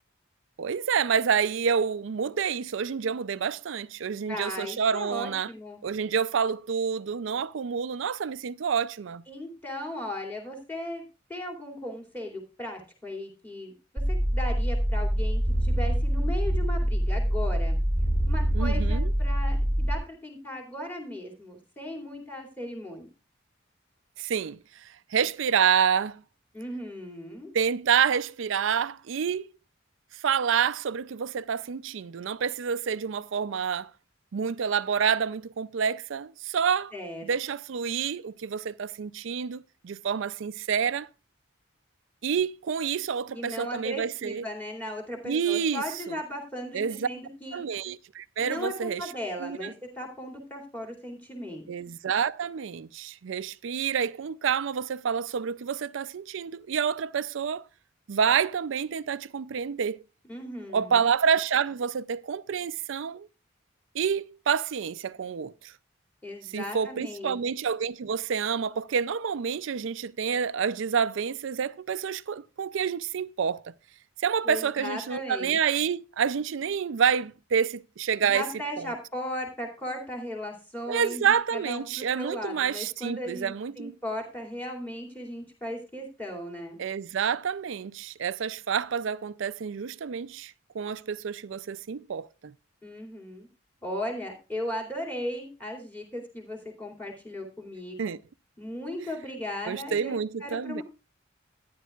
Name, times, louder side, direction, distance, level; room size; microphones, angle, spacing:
voice 1, 0.6-5.5 5.8-9.2 18.5-19.1 24.2-26.2 27.5-29.5 30.1-33.9 34.3-36.9 37.2-41.1 42.2-44.5 45.2-46.2 46.7-47.1 47.5-49.1 49.4-49.7 51.7-57.6 58.1-60.0 60.7-63.3 63.9-65.7 66.5-73.7 74.2-78.5 78.8-78.9 80.9-83.9 86.8-92.5 98.0-98.2 99.7-100.8, right 7 dB, 70° right, 0.4 m, -28 dB
voice 2, 4.3-5.8 9.3-11.0 11.3-17.8 18.3-23.1 26.5-27.5 36.9-37.5 43.3-47.6 48.4-51.7 60.3-61.1 66.2-67.3 74.4-75.6 78.2-86.8 92.8-93.5 93.8-98.0 98.6-100.1 100.4-100.8, left 1 dB, 10° left, 2.5 m, -37 dB
sound 1, 14.0-20.0, equal, 25° left, 3.9 m, -25 dB
13.5 x 10.0 x 2.4 m
head